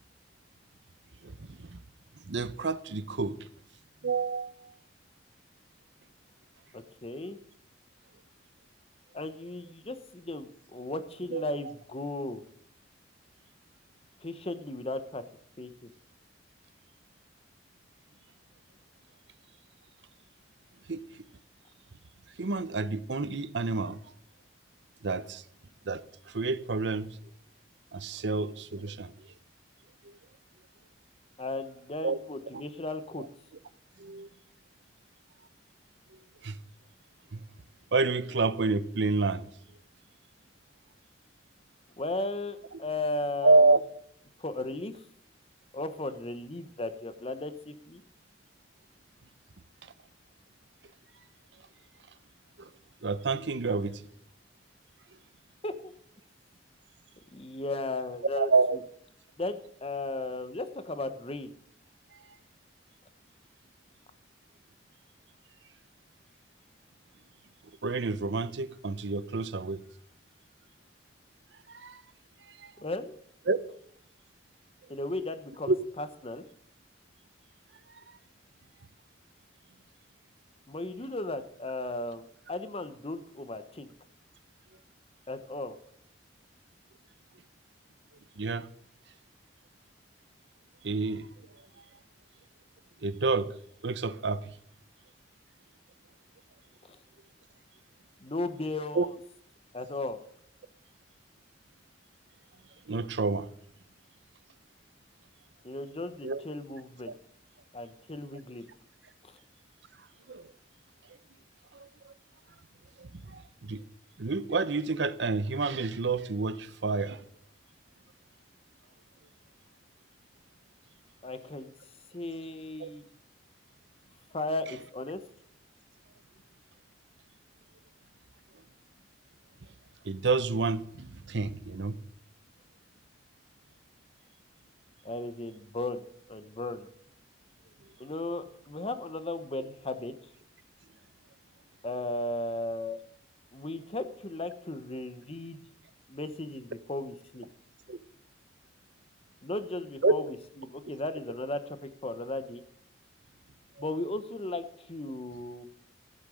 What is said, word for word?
They've cracked the code. Okay. And you, you just see them watching life go patiently without participating. Hu- Humans are the only animals that that create problems and sell solutions. And then motivational quotes. Why do we clap when a plane lands? Well, um, for relief or for the relief that you have landed safely. We are thanking gravity. Yeah, that's true. Then uh, let's talk about rain. Rain is romantic until your clothes are wet. Well, in a way that becomes personal, but you do know that uh, animals don't overthink at all. Yeah, a a dog wakes up happy. No bills at all. No trauma. You know, just the tail movement and tail wiggling. Do, do you- why do you think uh, human beings love to watch fire? I can say fire is honest. It does one thing, you know. And is it burn and burn. You know, we have another weird habit. Uh, we tend to like to reread messages before we sleep. Not just before we sleep. Okay, that is another topic for another day. But we also like to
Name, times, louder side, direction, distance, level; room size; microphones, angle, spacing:
voice 1, 1.2-1.8 2.3-3.4 4.0-4.7 11.3-11.4 20.9-21.0 22.4-24.0 25.0-25.4 25.9-27.1 27.9-29.1 30.0-30.2 32.0-32.2 33.2-33.3 34.0-34.3 36.4-36.6 37.3-37.4 37.9-39.4 43.4-43.8 52.6-52.7 53.0-54.0 58.3-58.8 67.8-69.8 71.7-72.0 72.6-72.7 73.5-73.6 75.7-75.8 88.4-88.7 90.8-91.3 91.8-91.9 93.0-93.5 93.8-94.4 98.9-99.1 102.9-103.5 106.2-106.4 107.1-107.2 110.3-110.5 111.7-112.1 113.0-113.8 114.2-117.2 122.8-122.9 130.0-132.0 147.9-148.0 150.0-150.1, right 3 dB, 70° right, 0.7 m, -28 dB
voice 2, 6.7-7.4 9.1-12.4 14.2-15.2 15.6-15.9 31.4-33.2 42.0-43.7 44.4-44.9 45.7-48.0 55.6-55.9 57.3-58.5 59.4-61.5 72.8-73.1 74.9-76.4 80.7-83.9 85.3-85.8 96.9-97.0 98.2-99.1 99.7-100.2 105.6-107.1 107.7-108.7 109.2-109.3 121.2-121.7 122.1-123.1 124.3-125.2 135.0-136.0 136.3-136.9 138.0-140.1 141.8-143.0 143.5-145.6 146.1-147.5 149.4-150.2 150.6-152.6 153.8-155.7, left 2 dB, 35° left, 1.1 m, -36 dB
15.0 x 8.2 x 6.4 m
head